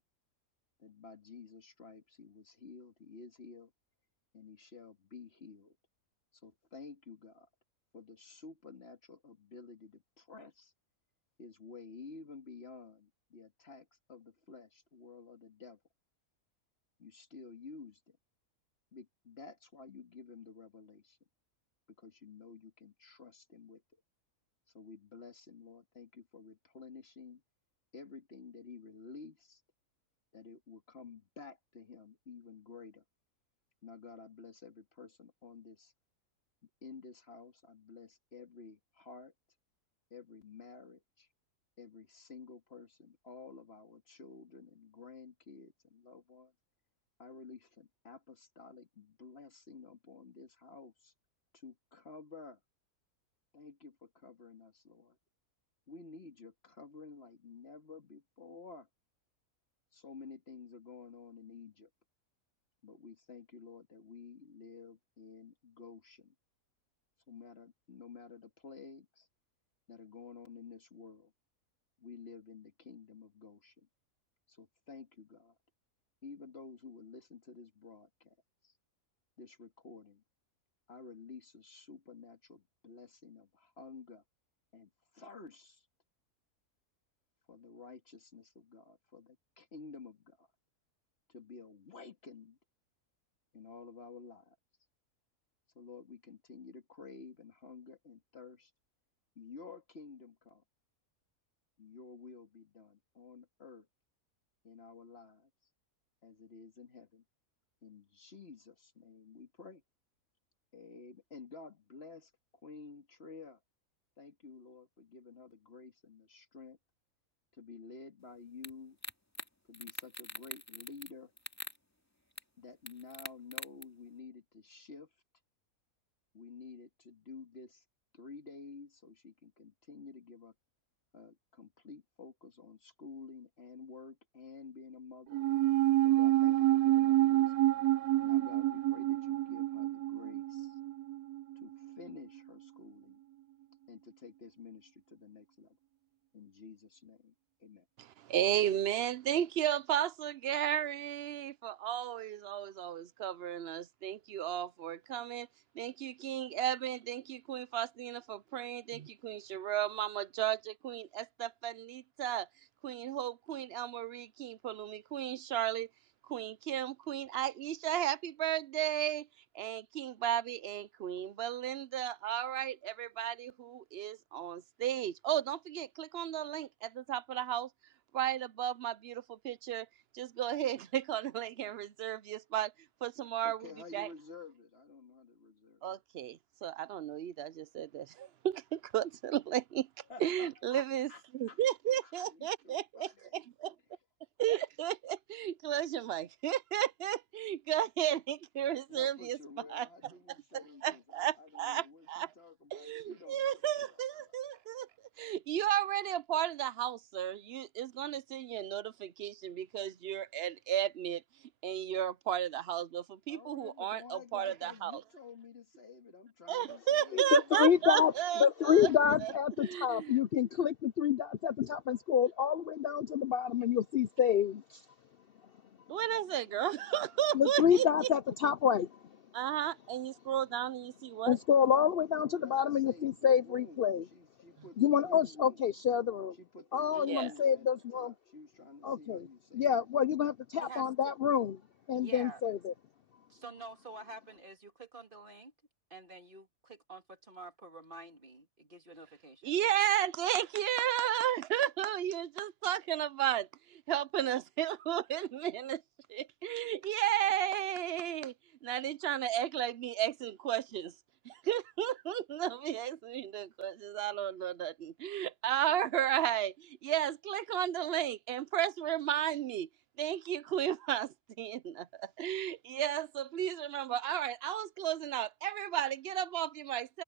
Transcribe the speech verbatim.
that by Jesus' stripes he was healed, he is healed, and he shall be healed. So thank you, God, for the supernatural ability to press his way even beyond the attacks of the flesh, the world, or the devil. You still used him. That's why you give him the revelation, because you know you can trust him with it. So we bless him, Lord. Thank you for replenishing everything that he released, that it will come back to him even greater. Now, God, I bless every person on this, in this house. I bless every heart, every marriage, every single person, all of our children and grandkids and loved ones. I release an apostolic blessing upon this house to cover. Thank you for covering us, Lord. We need your covering like never before. So many things are going on in Egypt. But we thank you, Lord, that we live in Goshen. So matter, no matter the plagues that are going on in this world, we live in the kingdom of Goshen. So thank you, God. Even those who will listen to this broadcast, this recording, I release a supernatural blessing of hunger and thirst for the righteousness of God, for the kingdom of God, to be awakened in all of our lives. So, Lord, we continue to crave and hunger and thirst. Your kingdom come, your will be done on earth in our lives as it is in heaven. In Jesus' name we pray. Amen. And God bless Queen Tria. Thank you, Lord, for giving her the grace and the strength to be led by you, to be such a great leader that now knows we needed to shift. We needed to do this three days so she can continue to give a, a complete focus on schooling and work and being a mother. So God, thank you for giving her the wisdom. Now, God, we pray that you give her the grace to finish her schooling and to take this ministry to the next level. In Jesus' name, amen. Amen. Thank you, Apostle Gary, for always, always, always covering us. Thank you all for coming. Thank you, King Eben. Thank you, Queen Faustina, for praying. Thank you, Queen Sherelle, Mama Georgia, Queen Estefanita, Queen Hope, Queen Elmarie, King Palumi, Queen Charlotte, Queen Kim, Queen Aisha, happy birthday, and King Bobby and Queen Belinda. All right, everybody who is on stage. Oh, don't forget, click on the link at the top of the house, right above my beautiful picture. Just go ahead, click on the link and reserve your spot for tomorrow. Okay, we'll be how back. You reserve it? I don't know how to reserve it. Okay, so I don't know either. I just said that. Go to the link. Live Close your mic. Go ahead and reserve your spot. You're already a part of the house, sir. You it's going to send you a notification because you're an admin and you're a part of the house. But for people who aren't a part of the house, you told me to save it. I'm trying to save it. The three dots, the three dots at the top. You can click the three dots at the top and scroll all the way down to the bottom, and you'll see save. What is it, girl? The three dots at the top right. Uh huh. And you scroll down and you see what? And scroll all the way down to the bottom, and you'll see save replay. You want to, oh, okay, share the room. Oh, you yeah. want to save this room? Okay. Yeah, well, you're going to have to tap on that room and yeah. then save it. So, no, so what happened is you click on the link and then you click on for tomorrow to remind me. It gives you a notification. Yeah, thank you. You were just talking about helping us with ministry. Yay! Now they're trying to act like me asking questions. No, be asking me no questions. I don't know nothing. All right. Yes, click on the link and press remind me. Thank you, Queen Faustina. Yes, so please remember. All right, I was closing out. Everybody, get up off your mics.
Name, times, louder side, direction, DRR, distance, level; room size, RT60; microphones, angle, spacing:
voice 1, 0.8-3.7 4.3-5.8 6.3-7.5 7.9-10.7 11.4-15.8 17.0-18.2 18.9-21.2 21.9-23.8 24.7-27.4 27.9-29.6 30.3-33.0 33.8-35.9 36.8-39.3 40.1-41.3 41.8-46.5 47.2-51.1 51.5-52.6 53.5-55.2 55.9-58.9 59.9-61.9 62.8-66.3 67.3-69.3 69.9-71.3 72.0-73.9 74.5-75.6 76.2-78.4 78.6-78.7 79.4-80.2 80.9-84.2 84.7-85.9 87.5-90.5 91.3-92.6 93.5-94.6 95.8-98.7 99.4-100.6 101.8-103.9 104.6-105.5 106.2-107.2 107.8-109.8 110.7-112.3 112.6-113.6 114.2-116.8 117.5-119.0 119.7-121.3 122.6-125.1 126.3-127.8 128.1-130.5 131.1-135.4 136.0-137.7 138.2-140.8 141.6-143.2 143.9-145.8 146.3-147.3 147.6-147.9 183.4-185.8 190.1-191.2 191.5-191.6 192.0-193.3 198.9-203.6 203.9-204.4 213.3-217.8 232.1-235.7 236.4-240.2, left 4 dB, 45° left, 2.2 m, -51 dB
sound 1, 118.6-118.7 119.0-119.5 119.7-121.1 121.4-121.8 122.4-122.5 122.9-123.8, left 1 dB, 10° left, 2.3 m, -42 dB
sound 2, 135.3-141.9 142.1-142.2, right 15 dB, 80° right, 1.1 m, -28 dB
voice 2, 148.0-155.5 155.7-162.5 162.8-165.9 166.3-169.3 169.5-177.7 178.1-179.9 180.1-182.7 183.0-183.7 183.9-184.1 185.8-189.9 190.2-193.7 194.4-199.4 199.7-199.9 200.8-202.3 202.7-204.9 205.2-211.2 211.6-215.0 216.5-218.9 219.2-220.2 225.9-228.1 229.3-231.4 237.1-237.3 249.4-255.8 256.1-258.3 258.6-260.9 261.2-269.7 270.0-277.0, right 11 dB, 60° right, 0.7 m, -34 dB
voice 3, 217.1-218.1 218.4-224.6 227.3-228.9 231.3-234.0 234.8-236.3 236.7-238.1 238.8-239.3 239.5-241.6 241.9-242.7, left 8 dB, 75° left, 0.5 m, -28 dB
voice 4, 241.9-242.4 243.3-245.5 245.9-249.5, right 3 dB, 35° right, 2.5 m, -49 dB
open air
omnidirectional pair, 1.6 m